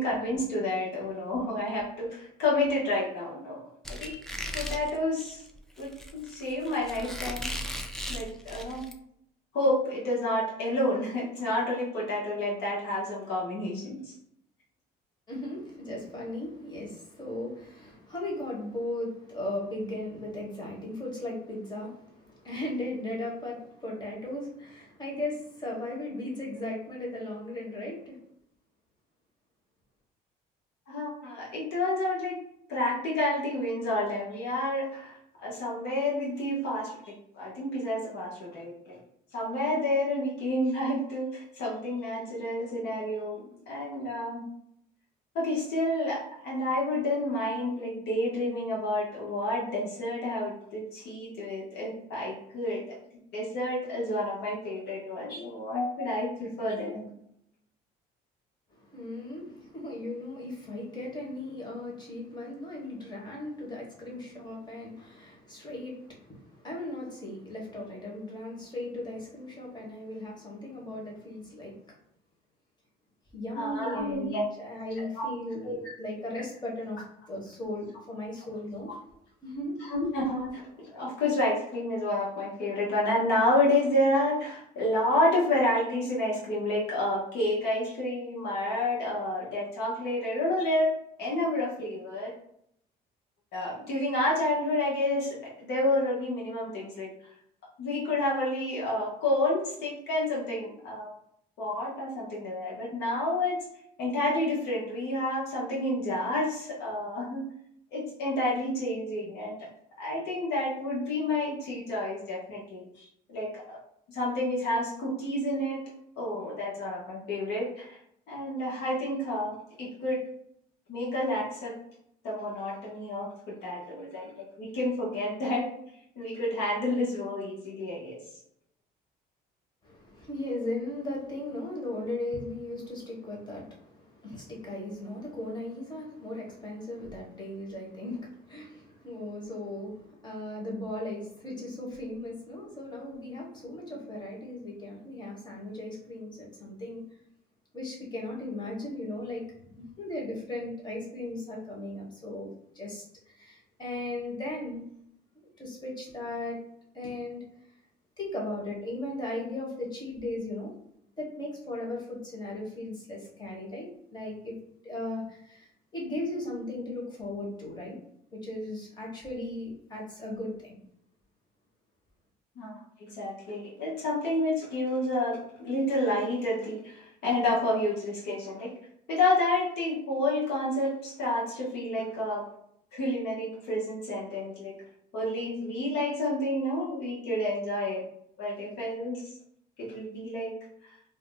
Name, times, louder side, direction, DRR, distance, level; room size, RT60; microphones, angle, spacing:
voice 1, 0.0-3.6 3.9-4.2 4.5-5.4 5.8-7.5 8.1-8.8 9.5-14.1 30.9-32.4 32.7-39.0 39.3-44.4 45.3-52.8 53.3-57.1 73.6-74.4 75.1-75.3 75.6-75.7 79.8-90.9 91.2-92.3 93.5-97.1 97.8-101.1 101.6-103.6 104.0-107.5 107.9-109.6 110.0-113.8 114.1-115.8 116.2-118.0 118.3-120.2 120.9-121.7 122.2-125.7 126.2-128.2 172.6-172.7 173.0-178.7 179.1-182.4 182.9-184.7 185.1-188.0 188.4-189.3 189.8-190.5, left 1 dB, 75° left, -4 dB, 1.2 m, -30 dB
Squeak, 3.8-8.9, equal, 5° left, 0.3 m, -37 dB
voice 2, 15.3-28.2 58.7-71.8 73.3-79.0 79.4-79.7 129.8-147.0 147.7-154.8 155.3-156.6 156.9-157.4 158.2-160.7 161.2-164.5 164.8-168.0 168.3-170.8, left 1 dB, 25° left, -2 dB, 1.3 m, -37 dB
2.8 x 2.3 x 3.8 m, 0.72 s
cardioid pair, 110°, 17 cm